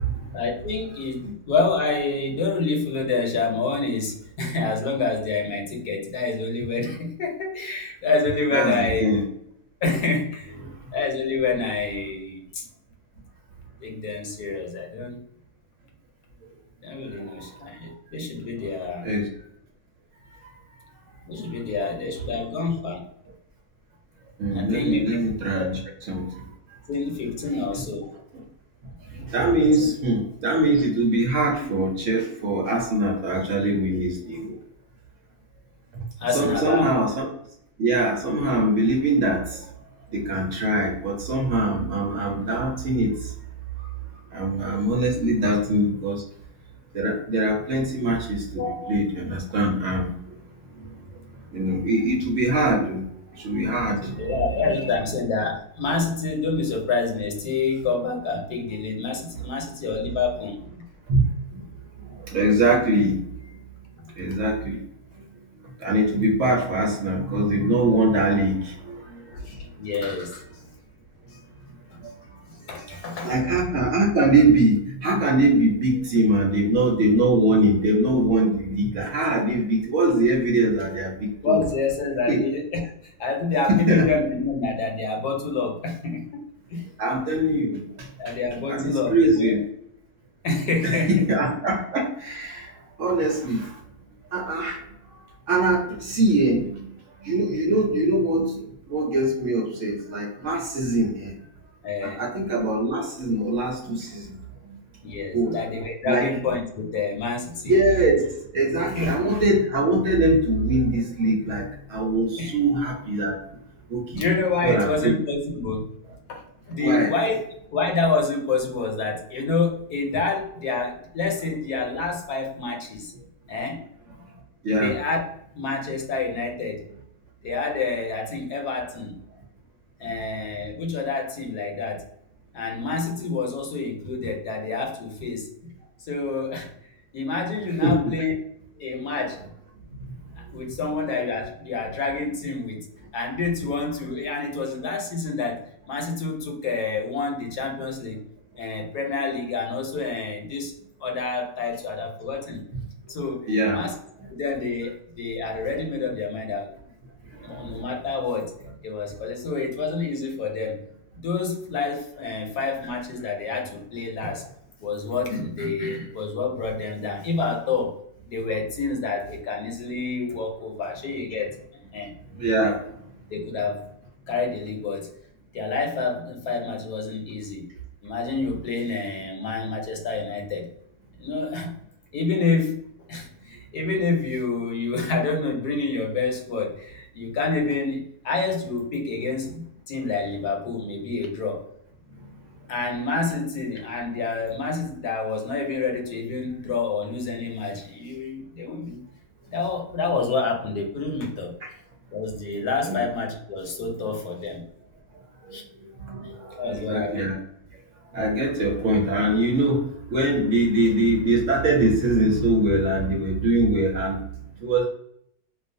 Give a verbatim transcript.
I think it, well, I don't really follow the sha. My own is as long as they are in my ticket. That is only when that's only when That's the I thing. that's only when I take them serious. I don't don't really know. sha. They should be there. Ex- They should be there. They should have gone far. I mm, let think me let maybe me try and check something. fifteen, fifteen or so. That means fifteen. hmm, that means it will be hard for Chef for Arsenal to actually win this league. Some Arsenal are somehow some yeah somehow I'm believing that they can try, but somehow I'm, I'm, I'm doubting it. I'm, I'm honestly doubting because there are there are plenty matches to be played. You understand? And you know it, it will be hard. It will be hard. yeah, that's what I'm saying. That Man City, don't be surprised, may still come back and pick the lead. Man City, Man City or Liverpool. Exactly, exactly. And it will be bad for Arsenal because they've not won that league. Yes. Like how can how can they be how can they be big team and they've not they've not won it, they've not won the league. Like, how are they big? What's the evidence that they are big What's team? the essence that they, I think they are feeding them the moon that that they are bottle up. I'm telling you, That they are and bottle it's up, you crazy. know. Honestly. Uh-uh. And I see eh, you know you know you know what what gets me upset? Like last season, eh, uh, I, I think about last season or last two seasons. yes, Oh, that they were dragging like points with the Man City. yes, exactly. I wanted I wanted them to win this league. Like I was so happy that Do you okay, know why God it I wasn't pray. possible? The Why? why why that wasn't possible was that, you know, in that their, let's say their last five matches, eh, they Yeah. had Manchester United, they had uh, I think Everton, uh, which other team like that, and Man City was also included that they have to face. So imagine you now playing a match with someone that you are, you are dragging team with, and they too want to, and it was in that season that Man City took uh, won the Champions League, uh, Premier League, and also uh, this other title I have forgotten. So Man Yeah. City, then they they had already made up their mind that no, no matter what it was collect. So it wasn't easy for them. Those five uh, five matches that they had to play last was what they was what brought them down. If at all they were teams that they can easily walk over, sure you get, uh, they Yeah. they could have carried the league, but their life five, five matches wasn't easy. Imagine you playing uh, Man Manchester United. You know, even if even if you you I don't know bring in your best squad, you can't even highest you pick against team like Liverpool maybe a draw. And Man City and their Man City that was not even ready to even draw or lose any match, you, they won't be. That, wa- that was what happened. They couldn't meet up because the last five matches was so tough for them. That was what Exactly. happened. I I get your point. And you know, when they, they, they, they started the season so well and they were doing well and towards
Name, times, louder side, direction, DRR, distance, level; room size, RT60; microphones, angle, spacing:
voice 1, 0.3-9.2 9.8-10.5 10.9-12.7 13.8-15.2 16.8-19.1 21.3-23.0 24.5-25.0 25.5-25.7 26.9-28.1 29.5-29.6 36.2-36.9 45.1-45.3 48.6-49.0 53.8-60.6 69.3-70.4 71.3-71.4 71.9-72.0 72.5-73.4 81.4-86.4 86.7-86.9 88.2-89.6 90.4-91.1 91.5-91.6 101.8-102.2 105.0-107.7 108.7-109.1 112.4-112.6 114.1-115.9 116.3-117.4 117.7-123.1 123.5-123.8 124.7-125.2 125.6-126.8 127.4-129.2 130.0-132.1 132.5-135.5 136.0-136.7 137.1-138.3 138.7-139.4 140.4-142.9 143.1-148.2 148.6-150.7 151.0-152.6 153.1-154.0 154.3-156.7 157.4-158.5 158.8-160.8 161.2-164.5 164.8-168.0 168.3-171.6 171.9-172.1 173.3-173.8 174.3-175.1 175.5-177.7 178.0-180.7 181.2-181.7 182.1-182.8 183.1-191.6 192.7-199.0 199.5-201.6 202.1-204.6 205.5-205.6 206.2-206.3 206.6-207.1, left 4 dB, 80° left, 3 dB, 1.2 m, -27 dB
voice 2, 8.5-9.2 10.6-10.7 17.1-17.3 17.8-17.9 18.6-18.7 19.0-19.3 21.4-21.7 24.4-25.8 26.1-26.4 28.3-28.4 29.1-34.5 36.3-37.3 37.8-39.6 40.1-43.3 44.3-46.2 46.9-48.6 48.9-50.1 51.5-53.0 53.3-54.3 54.7-54.8 61.1-61.2 61.5-61.6 62.3-63.1 64.2-64.8 65.8-69.2 72.0-72.1 73.2-81.6 82.3-82.4 83.7-84.1 87.0-88.3 88.7-89.6 90.8-92.7 93.0-93.7 94.3-94.8 95.5-96.9 97.2-101.3 102.0-104.4 105.3-105.6 106.1-106.3 107.7-113.4 113.9-114.3 114.6-115.2 116.8-117.1 124.6-124.9 130.1-130.2 137.8-138.0 153.5-153.8 157.5-157.9 172.4-172.8 202.9-203.0 205.5-207.4 208.1-214.2 214.6-214.8, right 1 dB, 65° right, 0 dB, 0.8 m, -22 dB
2.4 x 2.3 x 2.6 m, 0.69 s
omnidirectional pair, 1.7 m